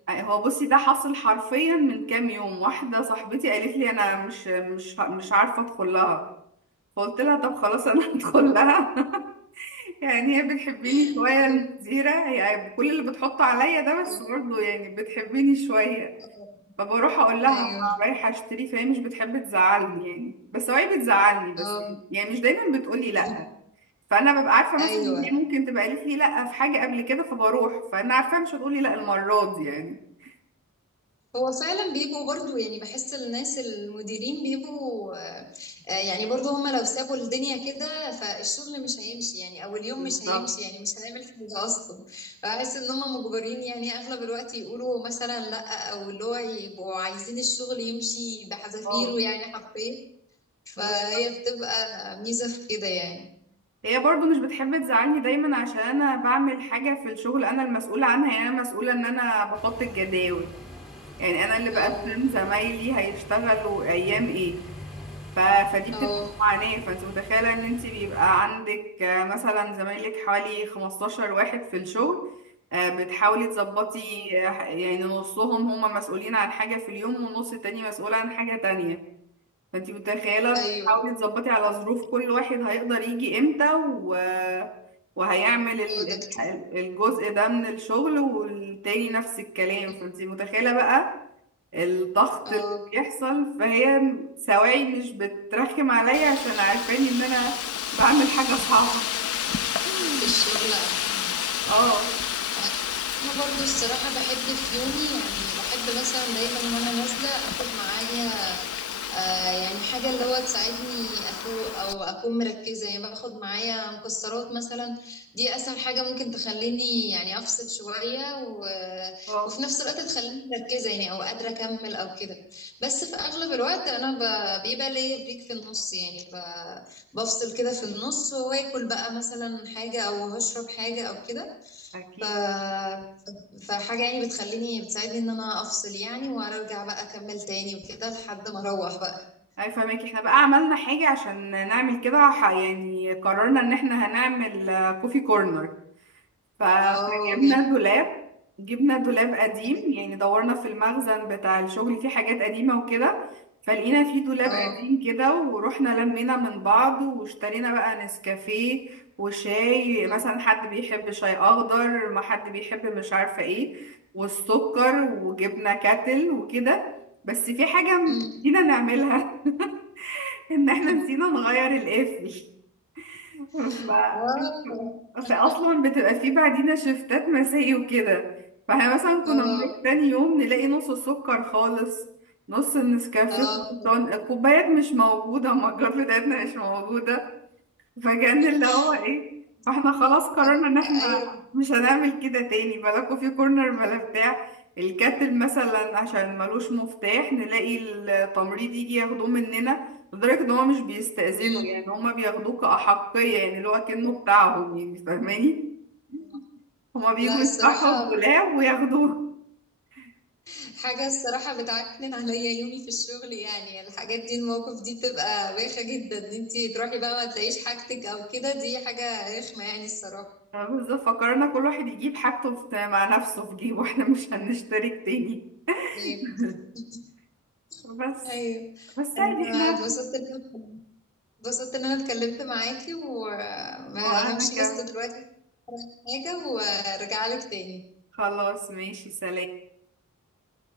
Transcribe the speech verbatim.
هو بصي ده حصل حرفيا من كام يوم. واحدة صاحبتي قالت لي انا مش مش مش عارفة ادخل لها، فقلت لها طب خلاص انا هدخل لها. يعني هي بتحبني شوية الجزيرة، هي كل اللي بتحطه عليا ده، بس برضه يعني بتحبني شوية. فبروح اقول لها ايوه. انا رايحة اشتري، فهي مش بتحب تزعلني يعني، بس هو هي بتزعلني بس، اه. يعني مش دايما بتقولي لا. فانا ببقى عارفة مثلا ان هي ايوه. ممكن تبقى قالت لي لا في حاجة قبل كده، فبروح فانا عارفة مش هتقولي لا المرة دي يعني. هو فعلا بيبقوا برضو، يعني بحس الناس المديرين بيبقوا آه، آه، يعني برضو هم لو سابوا الدنيا كده فالشغل مش هيمشي يعني، او اليوم مش هيمشي بالظبط. يعني، مش هنعمل حاجة اصلا. فبحس ان هم مجبرين يعني اغلب الوقت يقولوا مثلا لا، او اللي هو يبقوا عايزين الشغل يمشي بحذافيره اه يعني حرفيا. فهي بالظبط. بتبقى ميزة في كده يعني. هي برضو مش بتحب تزعلني دايما عشان انا بعمل حاجة في الشغل انا المسؤولة عنها، يعني انا مسؤولة ان انا بحط الجداول، يعني انا اللي اه. بقسم زمايلي هيشتغلوا ايام ايه. ف... فدي بتبقى اه. معاناة. فانت متخيلة ان انت بيبقى عندك آه، مثلا زمايلك حوالي خمستاشر واحد في الشغل، آه، بتحاولي تظبطي، آه، يعني نصهم هم مسؤولين عن حاجة في اليوم والنص التاني مسؤول عن حاجة تانية. فانت متخيلة ايوه. بتحاولي تظبطي على ظروف كل واحد هيقدر يجي امتى و... وهيعمل اه ال- ده كتير. ال- الجزء ده من الشغل، والتاني نفس الكلام. فانت متخيلة بقى الضغط اللي اه. بيحصل. فهي سواعي مش بترخم عليا عشان عارفاني ان انا بعمل حاجة صعبة. الشغل. اه انا برضو الصراحة بحب في يومي، يعني بحب مثلا دايما وانا نازلة اخد معايا آه يعني حاجة اللي هو تساعدني افوق او اكون مركزة، يعني باخد معايا مكسرات مثلا. دي اسهل حاجة ممكن تخليني يعني افصل شوية و... وفي اه نفس الوقت تخليني مركزة يعني، او قادرة اكمل او كده. بس في اغلب الوقت انا ب... بيبقى ليا بريك في النص يعني، ب... بفصل كده في النص واكل بقى مثلا حاجة او هشرب حاجة او كده. ف... اكيد. فحاجة يعني بتخليني بتساعدني ان انا افصل يعني، وارجع بقى اكمل تاني وكده لحد ما اروح بقى. اي فاهمك. احنا بقى عملنا حاجة عشان نعمل كده، ح- يعني قررنا ان احنا هنعمل آه، كوفي كورنر. ف- اه فجبنا جامد. دولاب، جبنا دولاب قديم، يعني دورنا في المخزن بتاع الشغل فيه حاجات قديمة وكده، فلقينا فيه دولاب اه. قديم كده، ورحنا لمينا من بعض واشترينا بقى نسكافيه وشاي، مثلا حد بيحب شاي اخضر، ما حد بيحب مش عارفة ايه، والسكر، وجبنا كاتل وكده. بس في حاجة أمم. نسينا نعملها. ان احنا نسينا نغير القفل. ف... اه. فاصلا بتبقى في بعدينا شفتات مسائي وكده، فاحنا مثلا كنا نروح اه. تاني يوم نلاقي نص السكر خالص، نص النسكافيه اه. خلصان، الكوبايات مش موجودة، المجات بتاعتنا مش موجودة. فكان اللي هو ايه، فاحنا خلاص قررنا ان احنا ايوه. مش هنعمل كده تاني، بلا كوفي كورنر بلا بتاع. الكاتل مثلا عشان ملوش مفتاح، نلاقي التمريض يجي ياخدوه مننا، لدرجة ان هما مش بيستأذنوا، يعني أمم. هما بياخدوه كأحقية، يعني اللي هو كأنه بتاعهم، يعني فاهماني. هما لا بيجوا يفتحوا الصراحة الدولاب وياخدوه. حاجة الصراحة بتعكنن عليا يومي في الشغل يعني، الحاجات دي المواقف دي بتبقى بايخة جدا، ان انتي تروحي بقى ما تلاقيش حاجتك او كده، دي حاجة رخمة يعني الصراحة. بالظبط، فكرنا كل واحد يجيب حاجته في مع نفسه في جيبه، احنا مش هنشترك تاني. ايوه. بس ايوه. بس عادي انا احنا. اتبسطت ان انا اتبسطت ان انا اتكلمت معاكي، وانا وهمشي بس كمان. دلوقتي حاجة وارجع لك تاني. خلاص ماشي، سلام.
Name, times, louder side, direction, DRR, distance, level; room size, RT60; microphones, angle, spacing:
voice 1, 0.1-6.2 7.0-9.2 9.6-16.1 16.8-21.7 22.1-23.4 24.1-30.0 40.0-40.4 48.8-49.1 50.8-50.9 53.8-60.5 61.2-64.6 65.4-66.0 66.4-72.2 72.7-79.0 79.7-84.7 85.2-91.1 91.7-92.6 92.9-97.6 97.9-99.1 99.9-100.3 101.7-102.1 119.3-119.5 131.9-132.3 139.6-145.7 146.6-148.1 148.6-153.2 153.7-166.9 167.2-172.4 173.0-174.7 175.2-178.2 178.7-182.0 182.5-183.5 183.8-187.3 188.0-189.2 189.7-191.2 191.5-194.4 194.8-199.8 200.1-205.6 206.1-206.3 206.9-209.2 220.5-225.4 225.7-226.6 227.8-228.2 229.0-230.0 234.0-234.7 238.2-239.5, right 3 dB, 55° right, 4 dB, 1.9 m, -23 dB
voice 2, 10.8-11.6 14.0-14.2 16.4-16.5 17.5-17.9 21.6-22.0 23.2-23.3 24.8-25.3 31.3-50.0 50.7-53.3 61.7-62.2 65.9-66.3 74.0-74.5 80.5-81.0 85.9-86.4 92.5-92.8 98.6-98.7 100.2-101.3 102.6-102.7 103.2-131.9 132.2-139.2 146.8-147.6 149.6-149.8 154.4-154.7 168.1-168.3 170.7-171.0 173.5-174.9 175.2-175.5 179.2-179.7 183.3-183.9 188.6-188.9 190.4-190.5 190.8-191.3 201.4-201.7 204.0-204.1 206.2-206.4 207.2-208.1 210.5-220.3 225.9-226.4 226.9-227.0 227.7-227.8 228.2-230.8 231.4-235.2 235.7-237.8, left 2 dB, 15° left, 3 dB, 2.9 m, -30 dB
Side Street City Traffic Footsteps London, 59.5-68.4, left 1 dB, ahead, 3.8 m, -42 dB
Wind, 96.1-111.9, left 9 dB, 75° left, 0.9 m, -30 dB
21.0 x 16.0 x 4.1 m, 0.67 s
head